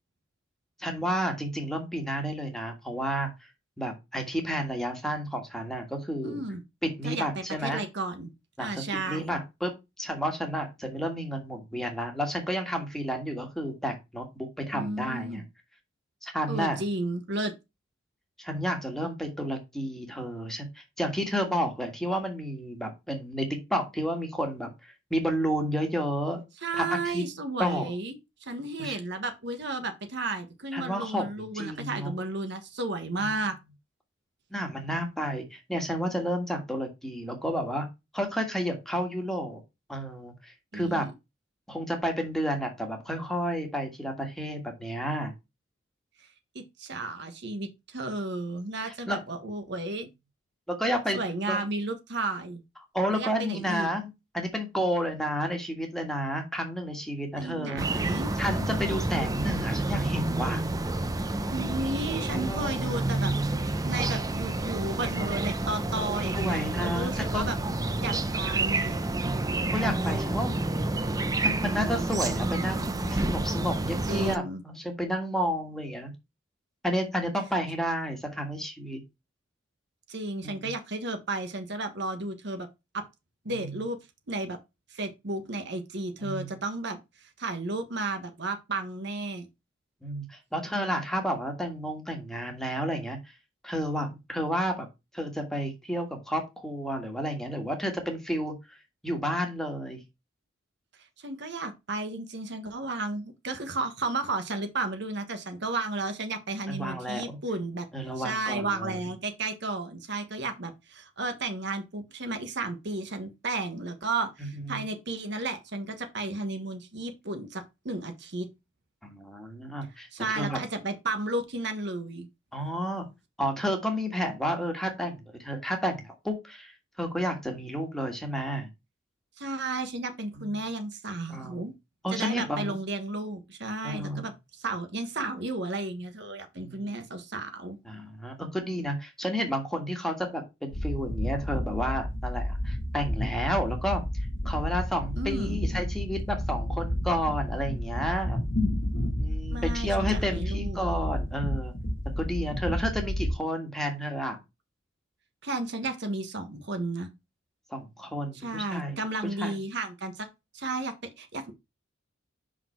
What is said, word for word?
ฉันว่าจริงๆเริ่มปีหน้าได้เลยนะเพราะว่าแบบไอ้ที่แผนระยะสั้นของฉันน่ะก็คืออืมปิดหนี้เธออยากไปประเทบัตรใช่ไหมศอะไรก่อนหลัอ่างจากปิดใช่หนี้บัตรปุ๊บฉันว่าฉันน่ะจะไม่เริ่มมีเงินหมุนเวียนละแล้วฉันก็ยังทำฟรีแลนซ์อยู่ก็คือแบกโน้ตบุ๊กไปอืทำได้ไงมฉันเออน่ะจริงเลิศฉันอยากจะเริ่มไปตุรกีเธอฉันอย่างที่เธอบอกแหละที่ว่ามันมีแบบเป็นในติ๊กต็อกที่ว่ามีคนแบบมีบอลลูนเยอะใช่ๆพระอาทิตย์สวตยกฉันเห็นแล้วแบบอุ้ยเธอแบบไปถ่ายขึ้นฉันบอลลูนบอลลูว่าของจนแล้วไปถ่ายริงเนาะ กับบอลลูนนะสวยมากน่ามันน่าไปเนี่ยฉันว่าจะเริ่มจากตุรกีแล้วก็แบบว่าค่อยๆขยับเข้ายุโรปเออคือนี่แบบคงจะไปเป็นเดือนอะแต่แบบค่อยๆไปทีละประเทศแบบเนี้ยอิจฉาชีวิตเธอน่าจะแล้วแบบว่าโอ้ยแล้วก็อยากไปสวยงาแล้วมมีรูปถ่ายโอ้แล้วก็แล้วอยากไปอันนี้นะไหนอีกอันนี้เป็นโกเลยนะในชีวิตเลยนะครั้งหนึ่งในชีวิตนะเธอไปไหน ฉันจะไปดูแสงเหนือฉันอยากเห็นว่ะนี่ฉันเคยดูแต่แบบในแบบยูทูบแบบเออในตอตออสย่างเงี้ยวยนะแล้วก็รู้ฉันก็สึกว่าแบบอยากไปก็อยากไปฉันว่ามันมันน่าจะสวยนะไปนั่งสงบสงบเจริงียงบๆฉันไปนั่งมองอะไรอย่างเงี้ย อันนี้อันนี้ต้องไปให้ได้สักครั้งในชีวิตจริงฉันก็อยากให้เธอไปฉันจะแบบรอดูเธอแบบอัปเดตรูปในแบบ เฟซบุ๊ก ในไอจีเธออืมจะต้องแบบถ่ายรูปมาแบบว่าปังแน่อืมแล้วเธอล่ะถ้าแบบว่าแต่งงงแต่งงานแล้วอะไรเงี้ยเธอว่าเธอว่าแบบเธอจะไปเที่ยวกับครอบครัวหรือว่าอะไรเงี้ยหรือว่าเธอจะเป็นฟิลอยู่บ้านเลยฉันก็อยากไปจริงๆฉันก็วางก็คือเขาเขามาขอฉันหรือเปล่าไม่รู้นะแต่ฉันก็วางแล้วฉันอยากไปฮันนีมูนที่มันวางแล้วญี่ปุ่นแบบเออระวังใช่ก่อนเลวางแล้วใกล้ๆก่อนใช่ก็อยากแบบเออแต่งงานปุ๊บใช่ไหมอีกสามปีฉันแต่งแล้วก็อือฮึภายในปีนั้นแหละฉันก็จะไปฮันนีมูนที่ญี่ปุ่นสักหนึ่งอาทิตย์อ๋อแต่ใช่เธอแบบ แล้วก็อาจจะไปปั๊มลูกที่นั่นเลยอ๋ออ๋อเธอก็มีแผนว่าเออถ้าแต่งเลยเธอถ้าแต่งแล้วปุ๊บเธอก็อยากจะมีลูกเลยใช่ไหมใช่ฉันอยากเป็นคุณแม่ยังสาอ๋อวอ๋อจะได้แบบไปฉันเห็นบางโรงเรียนลูกใช่เออ แล้วก็แบบสาวยังสาวอยู่อะไรอย่างเงี้ยเธออยากเป็นคุณแม่สาวอ่าเออก็ดีนะฉันเห็นบางคนที่เขาจะแบบเป็นฟิลอย่างเงี้ยเธอแบบว่าอะไรอะแต่งแล้วแล้วก็ขอเวลาสองปีๆอืมใช้ชีวิตแบบสองคนก่อนอะไรอย่างเงี้ยอืมไปไม่เที่ยวให้ฉันอยากเต็มที่มีลูก ก่อนเออแต่ก็ดีนะเธอแล้วเธอจะมีกี่คนแพลนเธออะแพลนฉันอยากจะมีสองคนนะสองคนเป็นใช่ผู้ชายกำลังดีผู้ชายห่างกันสักใช่อยากเป็นอยาก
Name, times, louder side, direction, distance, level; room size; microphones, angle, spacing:
voice 1, 0.8-3.3 3.8-6.4 6.8-7.8 8.6-8.7 9.1-9.7 10.0-15.4 16.2-16.8 18.4-26.4 26.7-27.2 27.6-27.9 28.8-29.0 30.7-31.3 31.5-32.1 33.2-33.3 34.5-37.8 38.1-39.6 39.9-41.1 41.7-45.3 48.8-49.2 50.7-51.2 51.5-51.6 52.9-54.1 54.3-58.0 58.4-60.6 62.3-62.8 66.3-67.4 69.6-70.6 71.4-76.1 76.8-79.0 80.4-80.6 83.5-83.7 86.2-86.5 90.0-93.2 93.6-94.9 95.1-98.8 99.0-100.0 106.7-107.4 107.9-108.9 114.5-114.8 119.0-120.6 122.5-123.1 123.4-128.7 130.4-130.5 131.3-131.7 132.0-132.8 133.8-134.3 136.6-136.9 137.8-144.0 144.4-148.4 149.2-151.7 152.2-154.4 157.7-159.0 159.4-159.6, equal, ahead, 1.6 m, -31 dB
voice 2, 6.2-6.6 7.0-8.3 8.6-9.3 14.7-15.4 16.5-17.5 26.6-33.5 40.7-41.1 46.5-50.1 51.1-52.6 53.1-53.9 57.4-58.3 61.5-63.3 63.8-67.6 68.0-69.0 74.1-74.6 80.1-82.7 82.9-83.0 83.4-84.0 84.3-84.6 84.9-89.5 101.2-107.9 108.2-118.5 120.1-122.3 129.4-131.7 132.1-137.8 145.2-145.6 149.5-150.8 155.4-157.1 158.4-160.3 160.5-161.5, right 2 dB, 65° right, 1.3 m, -33 dB
sound 1, 57.8-74.4, right 2 dB, 20° right, 0.6 m, -29 dB
sound 2, 140.7-153.3, left 1 dB, 75° left, 1.8 m, -31 dB
5.9 x 5.0 x 4.4 m
head